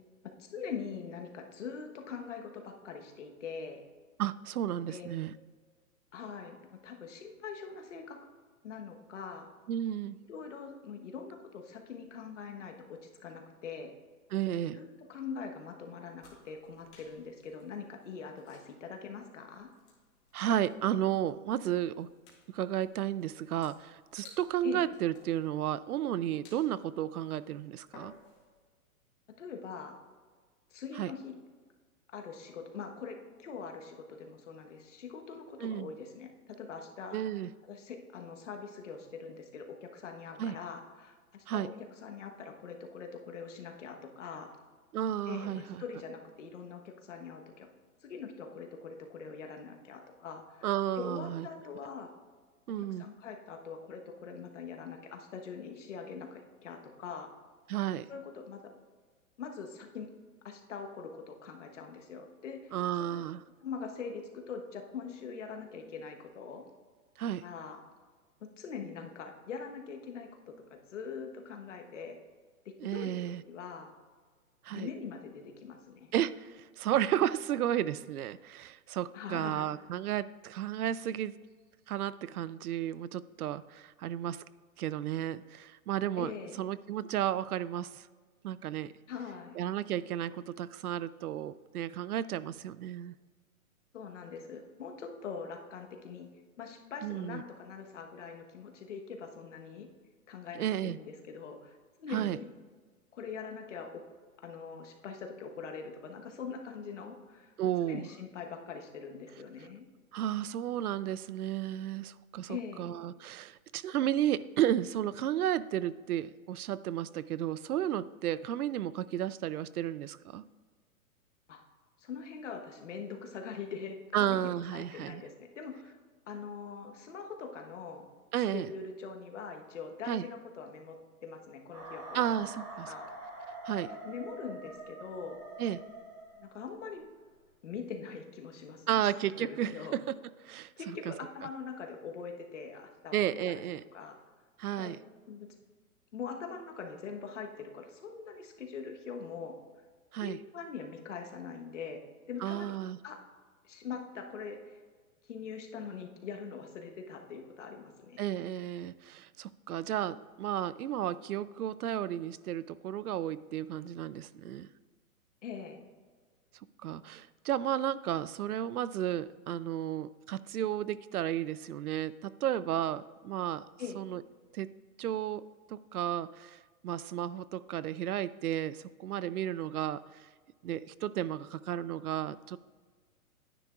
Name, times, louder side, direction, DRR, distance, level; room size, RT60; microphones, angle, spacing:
voice 1, 0.4-3.8 4.9-5.1 6.1-8.2 8.6-9.5 10.3-13.9 14.7-19.7 24.6-24.8 29.4-29.9 30.7-31.3 32.1-36.3 36.6-37.2 37.7-41.7 42.0-44.5 45.3-47.7 48.0-50.7 50.9-52.1 53.0-57.3 58.1-58.6 59.4-60.1 60.4-62.7 63.1-63.2 63.6-66.6 67.4-67.8 68.6-70.3 70.7-72.2 72.9-73.1 73.4-73.9 74.7-76.1 79.1-79.7 86.2-86.6 89.1-89.6 93.9-96.3 96.6-99.9 100.3-102.5 103.1-104.0 104.4-107.5 107.8-109.8 112.5-112.9 121.5-121.6 122.0-126.0 126.3-128.1 128.5-130.9 131.2-132.5 132.9-133.1 134.0-135.4 136.4-137.1 137.6-139.0 139.4-139.9 140.8-143.5 143.9-144.2 144.8-145.0 145.3-145.5 146.1-149.5 150.2-152.0 152.3-152.7 153.0-153.2 153.6-154.8 155.3-158.2 165.4-165.8 173.8-174.0, left 6 dB, 55° left, 3 dB, 1.2 m, -43 dB
voice 2, 4.2-5.3 9.7-10.2 14.3-14.8 20.3-22.1 22.5-28.1 31.0-31.1 35.6-35.9 37.1-37.5 40.4-40.6 41.5-41.7 44.9-45.8 50.6-51.5 52.7-53.1 57.7-58.1 62.7-63.4 67.2-67.5 72.8-73.4 74.6-74.9 76.1-81.3 81.9-84.4 84.8-88.1 88.4-88.9 89.6-93.1 97.0-97.4 100.5-101.0 102.1-102.4 107.6-108.1 110.1-120.4 124.1-125.2 128.3-128.7 130.1-130.2 132.1-132.9 133.6-133.9 135.6-135.8 138.9-140.1 140.4-141.0 143.1-143.8 144.6-145.0 150.1-150.4 152.4-153.0 158.2-164.7 166.8-173.6 173.9-174.2 174.5-174.7 175.0-180.0 180.6-182.6, right 11 dB, 80° right, 17 dB, 0.5 m, -33 dB
sound 1, 16.2-28.6, left 3 dB, 35° left, 2.0 m, -60 dB
sound 2, 131.7-136.7, right 2 dB, 25° right, 1.4 m, -45 dB
9.9 x 9.9 x 2.4 m, 1.5 s
hypercardioid pair, 170°, 44 cm